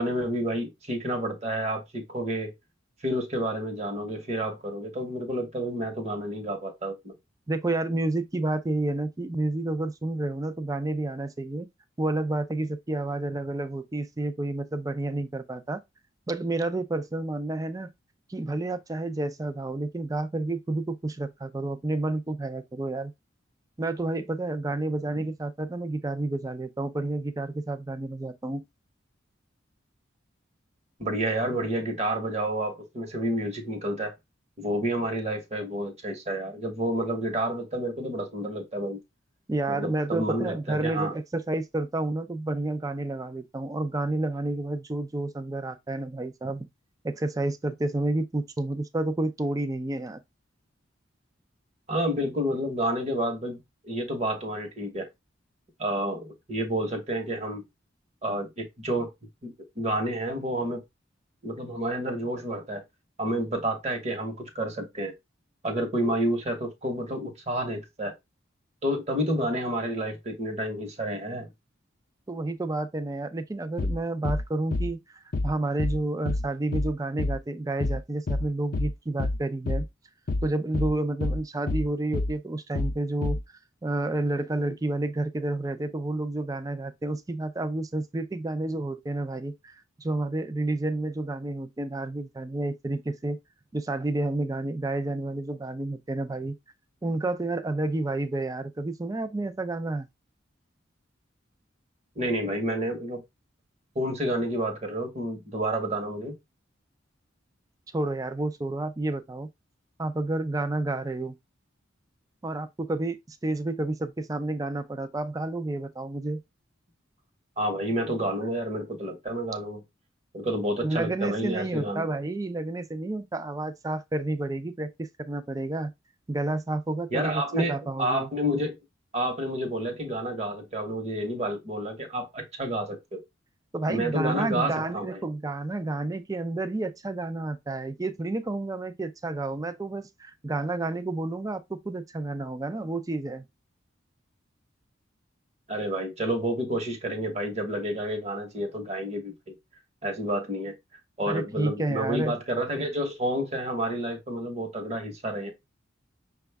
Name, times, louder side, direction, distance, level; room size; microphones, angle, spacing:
voice 1, 0.0-2.5 3.0-7.1 31.0-34.1 34.6-39.0 39.7-41.1 51.9-53.6 53.8-55.1 55.8-57.6 58.2-59.1 59.4-60.8 61.4-62.8 63.2-65.1 65.6-68.1 68.8-71.5 102.2-103.2 103.9-106.3 117.6-119.8 120.3-122.1 127.1-128.8 129.1-133.2 133.9-135.2 145.7-149.3 150.0-150.7 151.2-155.5, right 1 dB, 35° right, 1.1 m, -29 dB
voice 2, 7.5-11.7 12.0-15.8 16.3-17.9 18.3-23.1 23.8-28.6 39.5-46.7 47.0-50.2 72.3-79.9 80.4-83.4 83.8-93.4 93.7-96.5 97.0-100.1 107.9-109.5 110.0-111.4 112.4-116.4 120.8-125.9 126.3-128.3 133.7-143.5 151.3-152.3, right 2 dB, 20° right, 0.4 m, -30 dB
sound 1, 73.8-74.0 74.2-74.4 74.7-74.9 75.3-75.5 75.8-76.0 76.3-76.5 76.7-76.9 77.2-77.4 77.8-78.0 78.3-78.5 78.7-78.9 79.2-79.4 79.7-79.9 80.3-80.5 80.7-80.9 81.2-81.4 81.7-81.9 82.1-82.3 82.7-82.9 83.2-83.4, left 2 dB, 50° left, 0.5 m, -27 dB
6.1 x 2.3 x 3.4 m
head